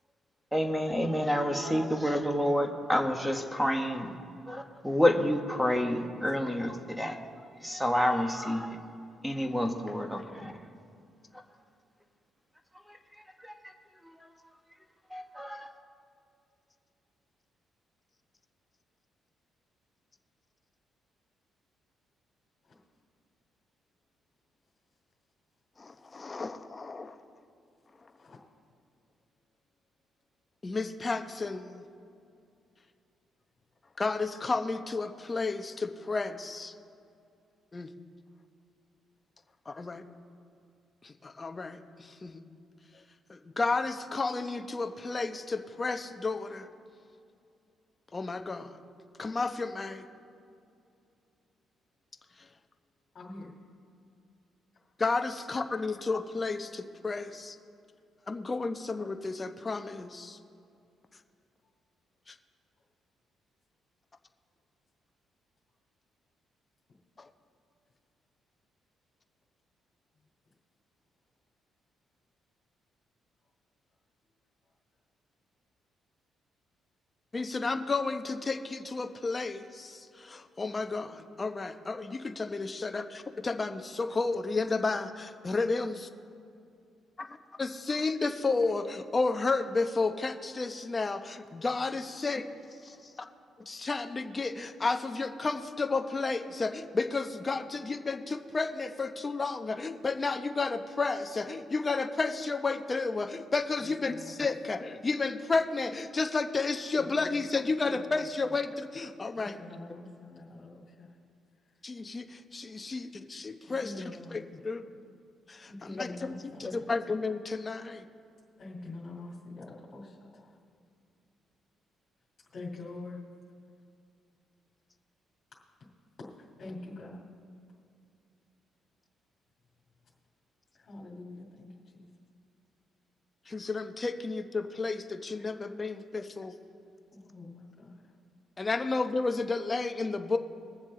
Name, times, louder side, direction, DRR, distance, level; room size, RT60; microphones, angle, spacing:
voice 1, 0.5-4.1 4.5-7.2 7.6-8.8 9.2-10.5 12.9-13.7 14.0-14.3 15.1-15.7, equal, ahead, 4 dB, 1.3 m, -29 dB
voice 2, 25.8-27.2 30.6-31.9 34.0-36.7 37.7-37.9 39.7-40.0 41.0-42.4 43.3-46.7 48.1-48.7 49.2-50.1 55.0-57.6 58.3-60.4 62.3-62.4 67.2-67.3 77.3-86.1 87.2-87.3 87.6-92.4 92.8-93.2 93.7-109.6 111.8-114.9 115.5-118.1 133.5-136.6 138.6-140.4, left 3 dB, 30° left, 7 dB, 0.8 m, -32 dB
voice 3, 53.1-53.5 103.8-104.3 107.0-107.3 107.9-108.1 109.4-111.1 113.8-114.6 115.7-116.8 118.6-120.5 122.5-123.2 126.6-127.2 130.7-131.7 131.9-132.1 137.2-137.9, left 2 dB, 50° left, -4 dB, 2.5 m, -45 dB
22.0 x 7.3 x 3.8 m, 2.5 s
cardioid pair, 90°, 0 cm